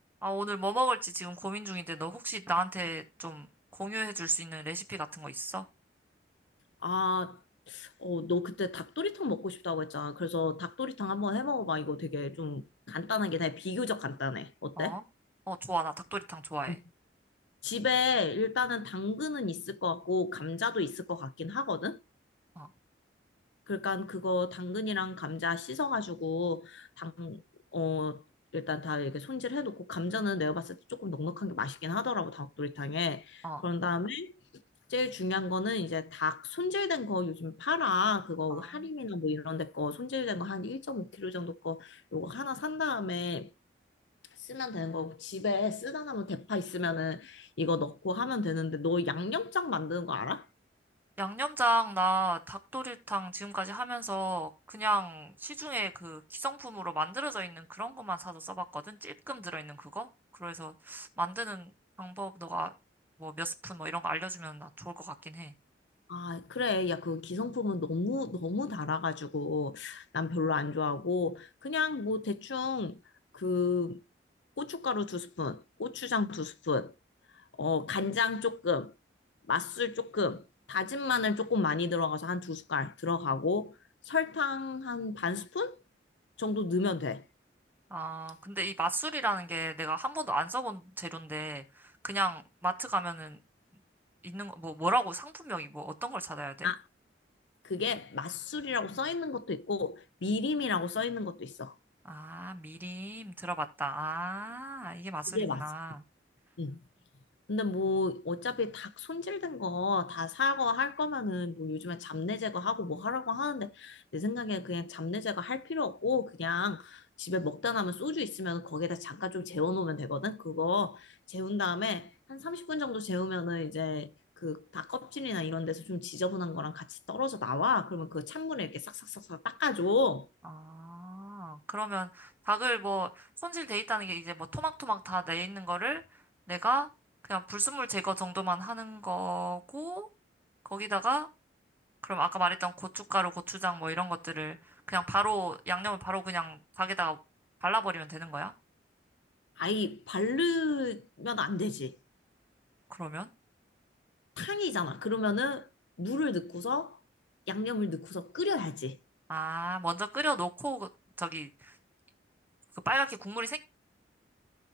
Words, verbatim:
아, 오늘 뭐 먹을지 지금 고민 중인데 너 혹시 나한테 좀 공유해 줄 수 있는 레시피 같은 거 있어? 아, 어, 너 그때 닭도리탕 먹고 싶다고 했잖아. 그래서 닭도리탕 한번 해 먹어봐. 이거 되게 좀 간단하게, 돼. 비교적 간단해. 어때? 어? 어, 좋아. 나 닭도리탕 좋아해. 응. 집에 일단은 당근은 있을 것 같고, 감자도 있을 것 같긴 하거든? 어, 그러니까 그거 당근이랑 감자 씻어가지고, 당, 어, 일단 다 이렇게 손질해놓고, 감자는 내가 봤을 때 조금 넉넉한 게 맛있긴 하더라고, 닭도리탕에. 어, 그런 다음에, 제일 중요한 거는 이제 닭 손질된 거 요즘 팔아. 그거 어, 할인이나 뭐 이런 데 거 손질된 거 한 일 점 오 킬로그램 정도 거 요거 하나 산 다음에 쓰면 되는 거고 집에 쓰다 남은 대파 있으면은 이거 넣고 하면 되는데 너 양념장 만드는 거 알아? 양념장 나 닭도리탕 지금까지 하면서 그냥 시중에 그 기성품으로 만들어져 있는 그런 것만 사서 써봤거든? 찔끔 들어있는 그거? 그래서 만드는 방법 너가 뭐 몇 스푼 뭐 이런 거 알려주면 나 좋을 것 같긴 해. 아, 그래. 야, 그 기성품은 너무, 너무 달아가지고 난 별로 안 좋아하고 그냥 뭐 대충 그 고춧가루 두 스푼, 고추장 두 스푼, 어, 간장 조금, 맛술 조금, 다진 마늘 조금 많이 들어가서 한 두 숟갈 들어가고 설탕 한 반 스푼 정도 넣으면 돼. 아, 근데 이 맛술이라는 게 내가 한 번도 안 써본 재료인데 그냥 마트 가면은 있는 거, 뭐 뭐라고 상품명이 뭐 어떤 걸 찾아야 돼? 아, 그게 맛술이라고 써 있는 것도 있고 미림이라고 써 있는 것도 있어. 아, 미림 들어봤다. 아, 이게 그게 맛술. 맛술이구나. 응. 근데 뭐 어차피 닭 손질된 거 다 사고 할 거면은 뭐 요즘에 잡내 제거하고 뭐 하라고 하는데 내 생각에 그냥 잡내 제거 할 필요 없고 그냥 집에 먹다 남은 소주 있으면 거기에다 잠깐 좀 재워놓으면 되거든. 그거 재운 다음에 한 삼십 분 정도 재우면은 이제 그 닭 껍질이나 이런 데서 좀 지저분한 거랑 같이 떨어져 나와. 그러면 그 찬물에 이렇게 싹싹싹싹 닦아줘. 아, 그러면 닭을 뭐 손질돼 있다는 게 이제 뭐 토막토막 다 내 있는 거를 내가 그냥 불순물 제거 정도만 하는 거고 거기다가 그럼 아까 말했던 고춧가루, 고추장 뭐 이런 것들을 그냥 바로 양념을 바로 그냥 닭에다가 발라버리면 되는 거야? 아이 바르면 안 되지. 그러면? 탕이잖아. 그러면은 물을 넣고서 양념을 넣고서 끓여야지. 아, 먼저 끓여 놓고 그- 저기 그 빨갛게 국물이 생,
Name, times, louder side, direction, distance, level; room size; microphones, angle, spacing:
voice 1, 0.2-3.5 3.8-5.6 14.8-15.0 15.5-16.8 22.6-22.7 33.4-33.6 38.5-38.9 51.2-60.1 60.4-61.7 62.0-62.7 63.2-65.5 87.9-93.4 94.2-96.7 102.0-106.0 130.4-136.0 136.5-136.9 137.3-140.1 140.7-141.3 142.0-144.6 144.9-147.2 147.6-148.5 152.9-153.3 159.3-160.9 161.2-161.7 162.9-163.6, right 1 dB, 10° right, 0.9 m, -34 dB
voice 2, 6.8-7.4 7.7-15.0 16.7-16.8 17.6-22.0 23.7-27.4 27.7-28.2 28.5-34.3 34.9-43.5 44.5-50.4 66.1-73.0 73.3-74.0 74.6-76.9 77.6-78.9 79.5-83.8 84.1-85.8 86.4-87.2 96.6-96.8 97.6-101.7 105.3-105.7 106.6-106.8 107.5-124.1 124.4-130.3 149.6-152.0 154.4-155.7 156.0-157.0 157.5-159.0, left 4 dB, 80° left, 0.7 m, -32 dB
15.5 x 5.6 x 2.9 m
head